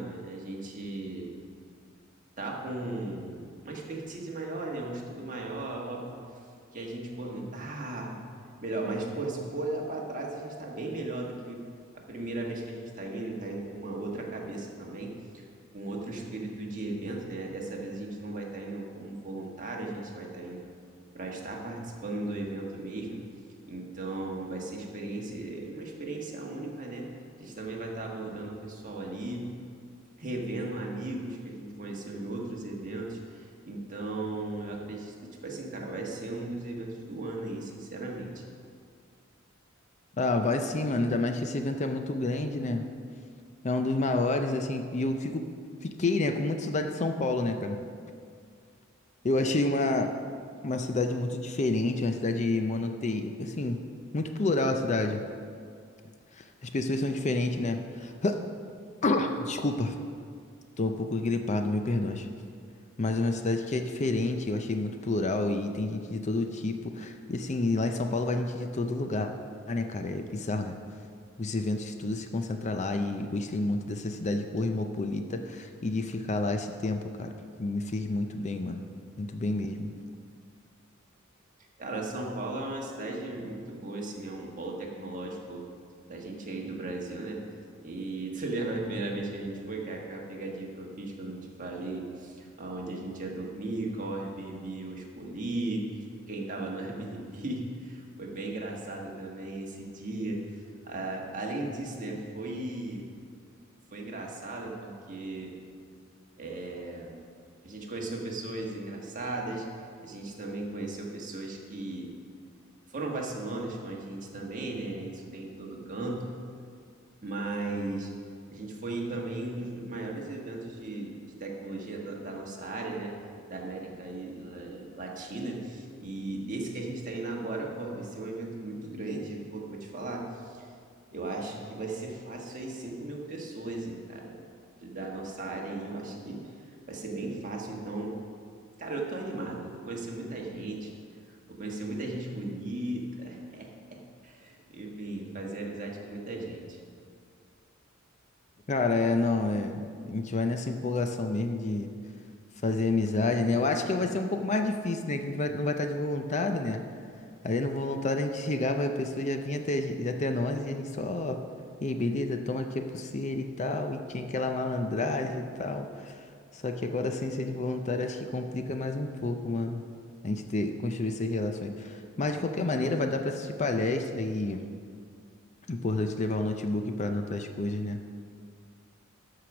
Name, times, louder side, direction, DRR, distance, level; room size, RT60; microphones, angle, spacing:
voice 1, 0.0-1.3 2.4-6.2 6.7-8.2 8.6-11.6 11.9-15.4 15.7-20.6 21.1-23.2 23.6-27.1 27.4-29.5 30.2-35.1 35.4-38.4 81.8-85.7 86.1-87.4 87.8-95.8 96.3-100.4 100.8-103.1 103.9-105.5 106.4-107.2 107.6-109.6 110.0-112.1 112.9-116.3 117.2-118.1 118.5-123.1 123.5-130.7 131.1-134.4 134.8-138.1 138.8-140.9 141.3-146.8, right 2 dB, 40° right, -1 dB, 1.5 m, -36 dB
voice 2, 40.2-42.9 43.6-45.5 45.8-47.8 49.2-50.1 50.6-53.8 54.1-55.2 56.3-58.4 59.0-60.0 60.8-62.3 63.0-69.3 69.7-70.8 71.4-77.3 77.6-78.8 79.2-79.9 148.7-151.9 152.6-156.8 157.4-161.4 161.8-166.2 166.5-169.8 170.2-174.6 175.7-178.0, left 2 dB, 35° left, 6 dB, 0.5 m, -29 dB
13.0 x 4.9 x 6.0 m, 2.2 s
head